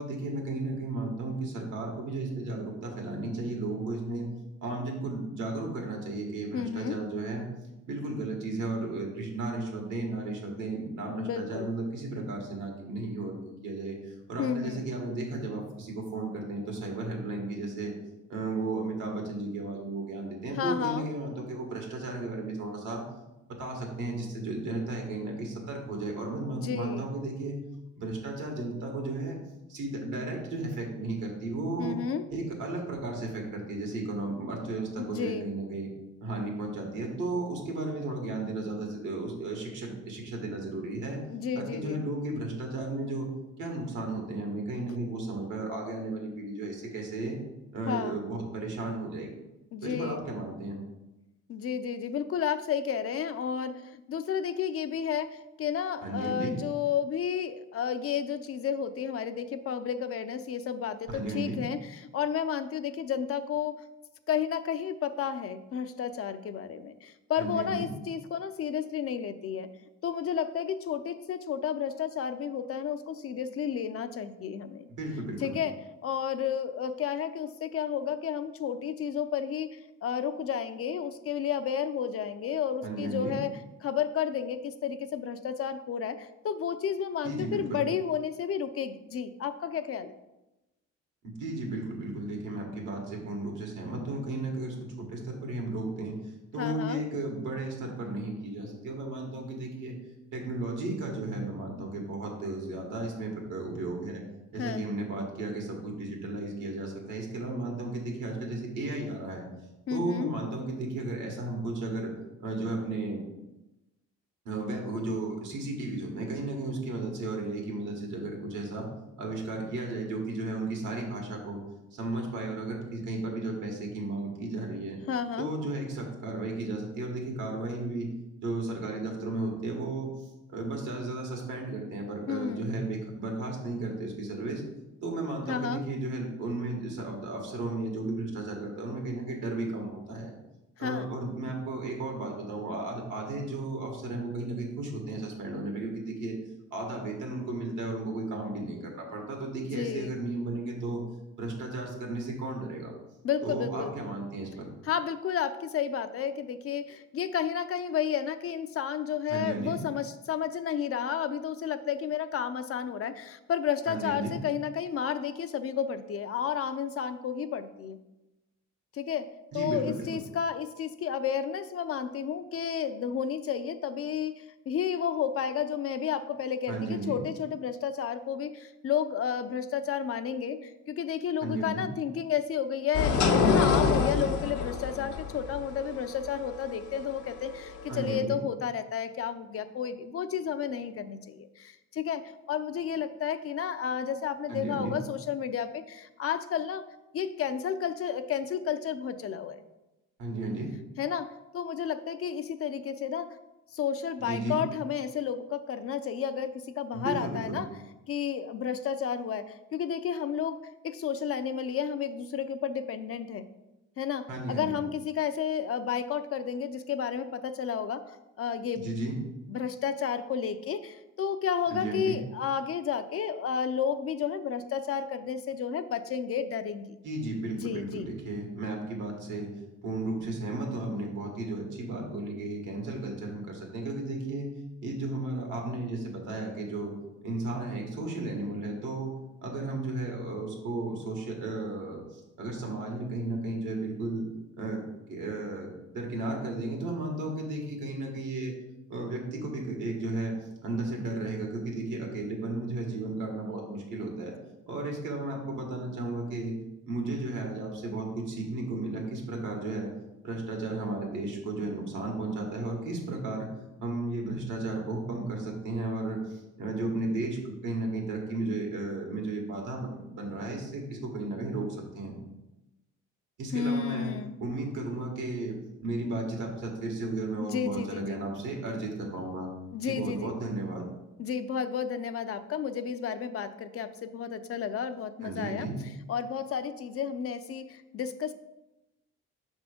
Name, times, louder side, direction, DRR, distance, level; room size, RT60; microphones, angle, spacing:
voice 1, 0.0-4.3 4.6-7.5 7.9-17.9 18.3-23.0 23.5-27.5 28.0-29.4 29.7-32.0 32.3-35.9 36.2-41.2 41.6-43.3 43.6-47.4 47.7-49.4 49.8-50.8 56.0-56.6 61.1-61.6 67.4-67.9 75.0-75.5 82.8-83.4 87.2-87.8 91.2-96.2 96.5-100.0 100.3-104.2 104.5-109.5 109.9-112.1 112.4-113.2 114.5-118.9 119.2-121.6 121.9-125.0 125.4-128.1 128.4-130.1 130.5-134.6 135.0-140.3 140.8-146.3 146.7-151.0 151.4-153.0 153.4-154.7 159.3-159.8 163.9-164.4 169.5-170.2 176.7-177.2 181.4-181.9 187.9-188.4 194.5-195.0 200.2-200.7 204.2-204.6 206.9-207.6 214.3-214.8 218.8-219.2 221.7-222.2 227.0-229.5 229.8-234.5 234.8-236.9 237.2-239.1 239.4-244.3 244.6-244.8 245.1-248.5 248.9-250.3 250.6-254.3 254.7-256.5 256.9-259.9 260.2-263.5 263.8-272.2 273.4-274.1 274.4-279.5 279.8-280.9 285.2-285.8, right 2 dB, 80° right, 1 dB, 1.7 m, -34 dB
voice 2, 6.5-7.0 11.1-11.7 14.4-14.8 20.6-21.1 26.5-27.1 31.8-32.3 35.0-35.5 41.3-42.0 47.9-48.2 49.7-50.2 51.5-63.8 64.3-69.7 70.0-74.9 75.4-75.7 76.0-83.5 83.8-90.1 96.6-97.0 104.6-104.8 109.9-110.3 125.1-125.5 132.3-132.7 135.5-135.8 140.8-141.1 149.7-150.2 153.2-153.9 154.9-168.0 168.9-174.3 174.7-196.8 197.1-199.6 201.0-203.3 203.7-207.7 208.1-213.4 214.0-218.0 218.4-218.9 219.5-226.9 227.5-228.1 273.5-274.3 277.4-278.2 279.7-280.3 281.2-285.7 286.1-288.3, left 8 dB, 50° left, 10 dB, 0.5 m, -32 dB
sound 1, 182.9-188.2, left 5 dB, 75° left, 0.9 m, -26 dB
5.9 x 3.6 x 5.0 m, 0.96 s
cardioid pair, 90°, 30 cm